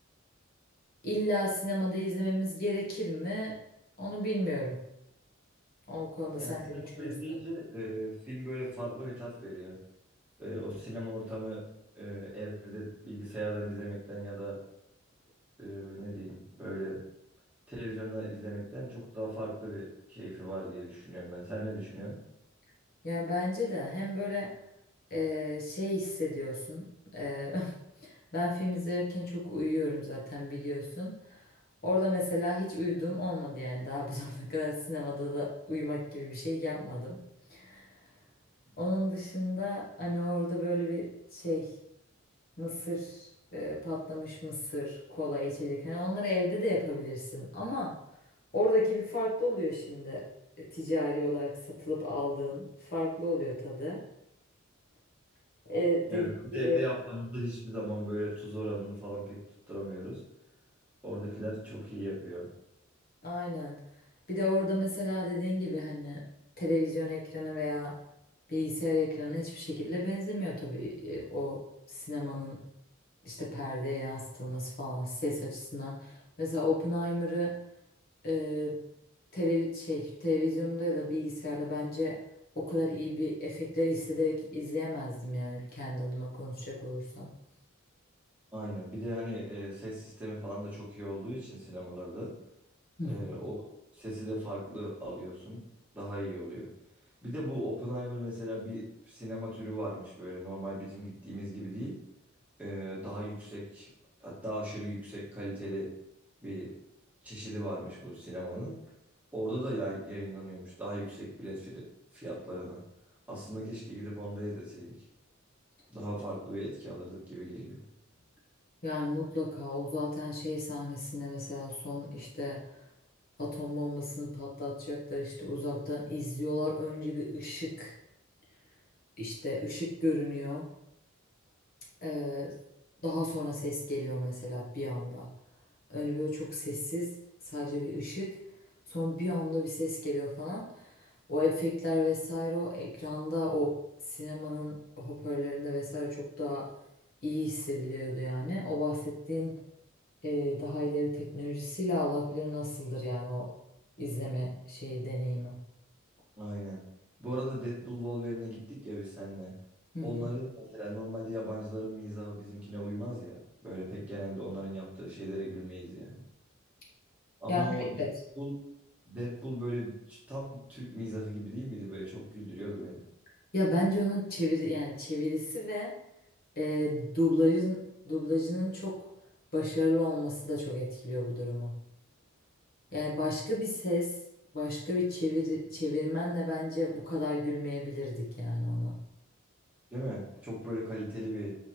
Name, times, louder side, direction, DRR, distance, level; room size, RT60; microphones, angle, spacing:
voice 1, 1.0-3.5 4.0-4.8 5.9-7.4 23.0-24.5 25.1-26.8 27.1-27.7 28.0-31.4 31.8-37.2 37.5-37.9 38.8-41.7 42.6-47.9 48.5-50.2 50.6-54.0 55.6-56.8 63.2-63.7 64.3-66.2 66.6-67.9 68.5-71.6 71.9-72.6 73.2-77.5 78.2-78.8 79.3-82.1 82.5-87.3 93.0-93.4 118.8-122.6 123.4-127.9 129.2-130.7 132.0-132.5 133.0-135.3 135.9-137.1 137.4-138.3 138.9-140.9 141.3-143.7 144.1-146.7 147.2-149.5 150.2-153.5 154.0-155.6 159.9-160.3 167.5-168.1 173.5-175.9 176.6-177.8 178.0-178.9 179.5-181.7 182.9-184.1 184.5-188.9, left 1 dB, 45° left, -5 dB, 1.0 m, -33 dB
voice 2, 6.4-9.8 10.4-11.6 11.9-14.6 15.6-17.0 17.7-22.2 56.1-56.2 56.5-59.4 59.7-60.2 61.0-62.5 88.5-92.3 93.0-93.7 93.9-95.6 95.9-96.7 97.2-102.0 102.6-103.9 104.2-105.9 106.4-106.7 107.2-108.7 109.3-111.9 112.1-112.8 113.3-115.0 115.9-117.8 156.4-156.8 157.2-159.5 160.0-166.1 167.4-168.0 168.4-168.5 169.1-173.0 189.9-191.6, equal, 10° right, -8 dB, 1.4 m, -38 dB
4.5 x 3.2 x 2.9 m, 0.82 s
head